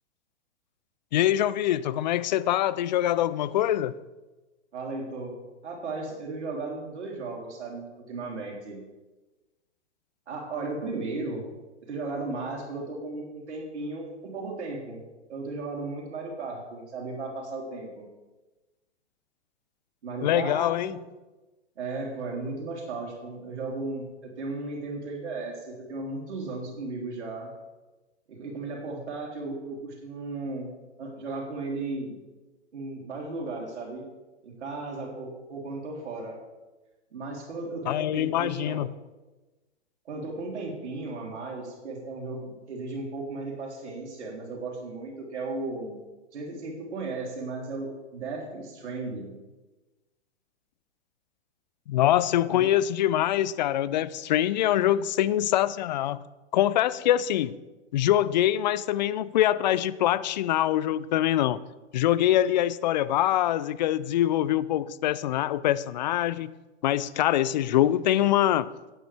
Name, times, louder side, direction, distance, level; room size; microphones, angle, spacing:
voice 1, 1.1-3.9 20.2-21.0 37.9-38.9 51.9-56.2 56.5-57.6 57.9-61.6 61.9-66.5 66.8-68.7, left 12 dB, 40° left, 0.4 m, -24 dB
voice 2, 4.7-5.3 5.6-8.8 10.3-11.5 11.9-15.0 15.3-18.1 20.0-20.9 21.8-24.1 24.4-27.5 28.3-30.7 31.0-32.2 32.7-34.0 34.4-36.4 37.1-38.8 40.1-46.0 46.3-49.4 52.5-52.7, right 3 dB, 65° right, 3.5 m, -35 dB
13.0 x 9.4 x 3.4 m
hypercardioid pair, 120°, 36 cm